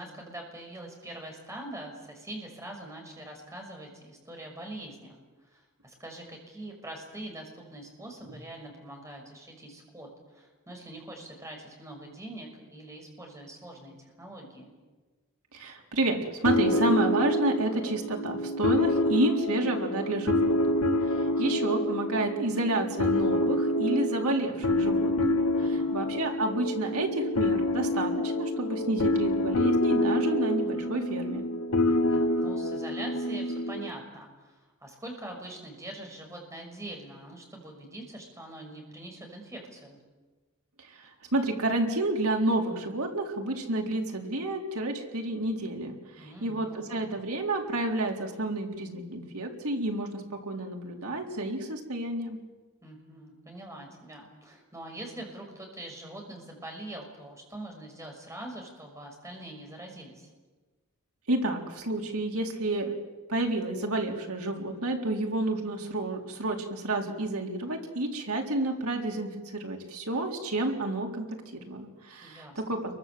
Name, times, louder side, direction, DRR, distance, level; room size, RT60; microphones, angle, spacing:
voice 1, 0.0-14.7 21.1-21.4 25.6-25.9 31.8-40.0 41.0-41.1 46.2-47.0 52.8-60.3 72.2-72.9, right 1 dB, 15° right, 2 dB, 6.1 m, -44 dB
voice 2, 15.5-20.5 21.1-25.3 25.7-31.4 40.9-52.4 61.3-63.0 63.3-71.3 71.7-72.8, right 2 dB, 80° right, 1 dB, 4.2 m, -30 dB
sound 1, 16.4-33.9, left 1 dB, 85° left, 1.9 m, -27 dB
29.0 x 23.5 x 7.9 m, 1.3 s
head